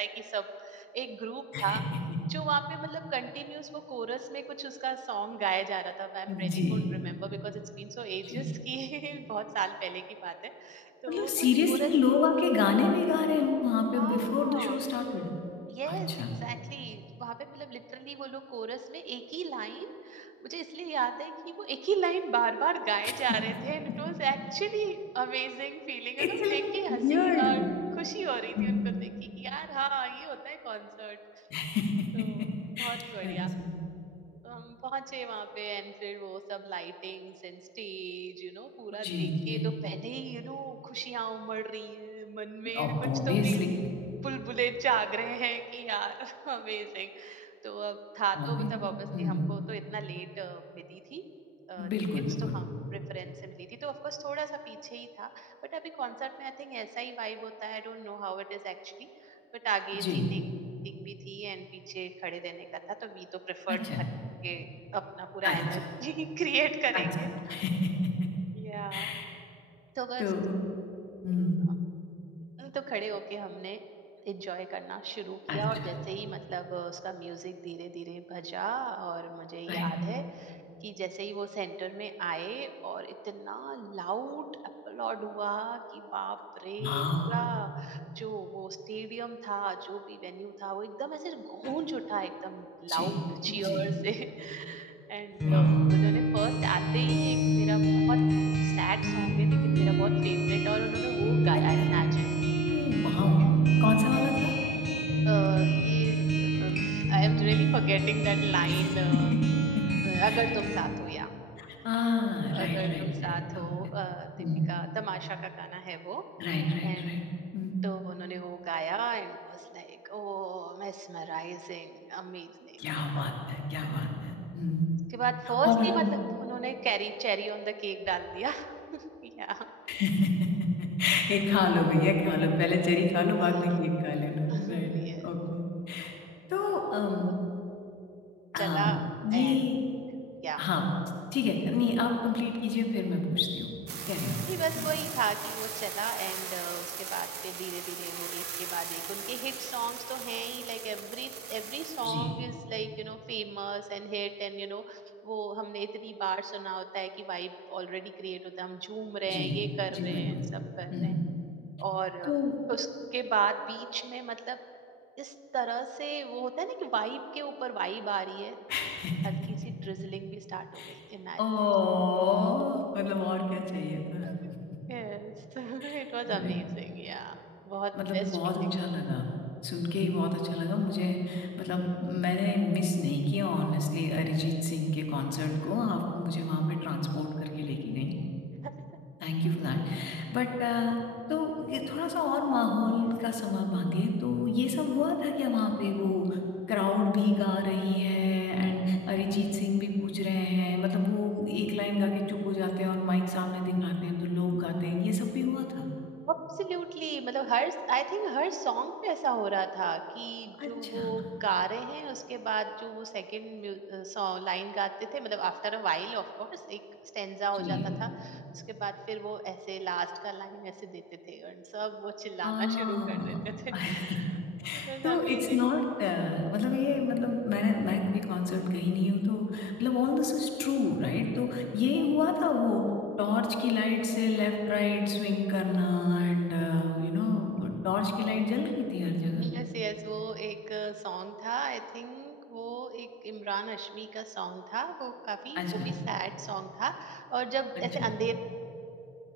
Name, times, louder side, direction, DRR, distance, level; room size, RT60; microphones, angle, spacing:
voice 1, 0.0-1.8 2.3-11.3 11.7-11.9 13.9-14.8 15.7-16.1 16.4-27.6 27.9-28.8 29.4-31.2 32.1-32.5 32.8-33.5 34.4-43.6 44.2-51.2 51.7-51.9 52.4-59.4 59.6-60.0 60.3-60.5 60.8-63.8 64.4-67.6 68.6-69.1 69.9-70.3 72.6-73.8 74.3-84.5 84.8-98.2 98.6-102.2 103.2-103.5 105.2-109.3 110.0-111.3 112.5-114.3 114.7-116.2 116.8-117.1 117.8-122.8 125.1-129.7 133.4-133.8 134.5-135.3 136.6-137.3 138.6-139.0 139.3-139.7 140.4-140.6 144.5-161.1 161.8-162.3 162.7-164.6 165.2-168.6 169.2-169.3 169.6-171.4 174.2-174.5 174.9-178.4 188.6-188.7 206.3-216.8 217.1-224.3 224.7-225.6 231.8-232.1 239.4-248.3, right 7 dB, 45° right, 11 dB, 1.4 m, -35 dB
voice 2, 6.3-6.9 8.2-8.5 11.1-15.3 15.9-16.4 26.2-26.6 26.9-27.7 28.6-28.9 31.5-32.5 32.8-33.8 39.0-39.7 42.7-43.7 48.4-48.7 49.1-49.4 51.8-52.6 59.9-60.3 63.7-64.0 65.4-65.6 66.9-67.1 67.5-68.1 68.9-69.2 70.2-70.6 71.2-71.6 75.5-75.6 79.7-79.9 86.8-87.3 91.6-91.7 92.9-93.1 93.5-93.9 95.4-95.8 101.8-102.0 102.7-103.4 103.8-104.5 108.6-108.9 109.1-109.4 109.8-110.0 111.6-113.9 114.4-114.6 116.4-117.2 117.5-117.7 122.8-124.9 125.6-126.2 129.9-130.5 130.8-135.0 135.2-136.1 136.5-137.3 138.5-138.9 139.2-139.8 140.6-140.8 141.3-143.7 144.1-144.4 144.8-144.9 152.0-152.3 159.3-159.6 159.9-160.5 160.9-161.1 162.3-162.5 168.7-169.1 170.8-170.9 171.4-174.3 175.8-176.0 176.3-176.6 177.9-179.4 179.6-188.1 189.2-191.0 191.3-196.4 196.7-205.9 210.6-211.1 217.6-217.9 222.4-223.4 223.7-224.2 224.6-232.8 233.2-239.5 245.6-245.9 248.0-248.1, left 4 dB, 75° left, 3 dB, 3.5 m, -29 dB
sound 1, 95.4-110.8, right 2 dB, ahead, 4.6 m, -26 dB
sound 2, 143.9-152.1, right 8 dB, 75° right, 2.6 m, -39 dB
20.0 x 17.0 x 8.4 m, 2.9 s
cardioid pair, 110°, 17 cm